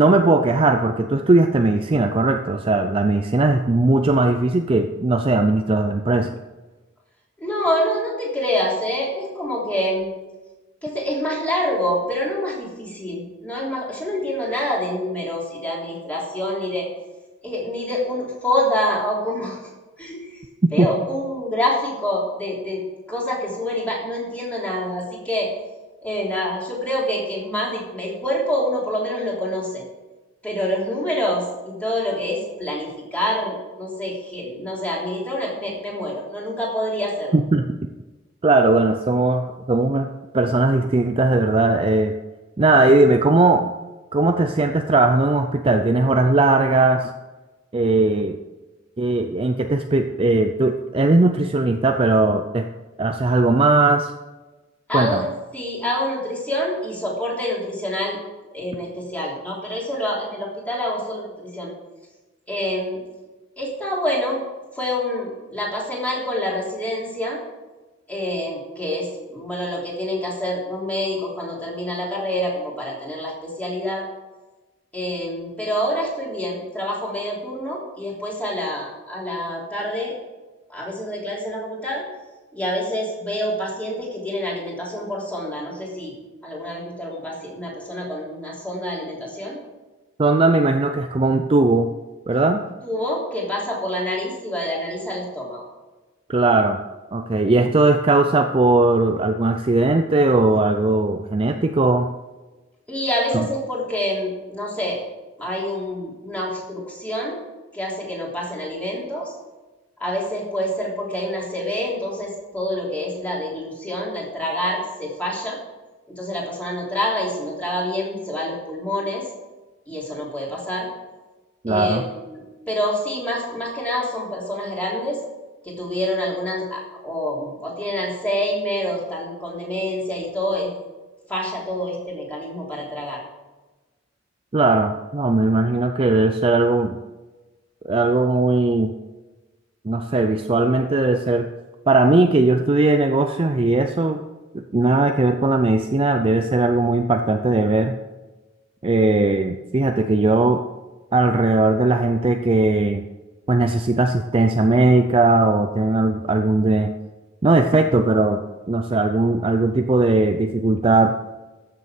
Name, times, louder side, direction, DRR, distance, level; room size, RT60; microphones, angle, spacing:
voice 1, 0.0-6.3 20.8-20.9 37.3-37.6 38.4-40.1 40.3-42.1 42.6-43.7 44.1-47.1 47.7-48.4 49.0-52.7 53.0-54.1 54.9-55.3 90.2-91.9 92.3-92.6 96.3-96.8 97.1-102.1 121.6-122.0 134.5-137.0 137.9-138.9 139.8-141.5 141.9-144.2 144.5-147.9 148.8-150.6 151.1-153.0 153.5-156.9 157.4-158.4 158.7-161.1, right 2 dB, 30° right, 6 dB, 0.5 m, -18 dB
voice 2, 7.4-10.1 10.8-16.9 17.4-19.6 20.0-20.4 20.7-25.5 26.0-29.8 30.4-37.3 54.9-58.2 58.5-61.2 61.5-61.7 62.5-63.0 63.6-64.4 64.7-67.4 68.1-74.1 74.9-80.1 80.7-82.0 82.5-86.2 86.4-89.6 92.8-95.7 102.9-105.0 105.4-107.4 107.7-109.3 110.0-115.6 116.1-119.2 119.9-120.9 121.7-125.2 125.6-130.7 131.3-133.2, left 1 dB, 10° left, -4 dB, 3.2 m, -26 dB
13.5 x 6.9 x 5.0 m, 1.2 s
head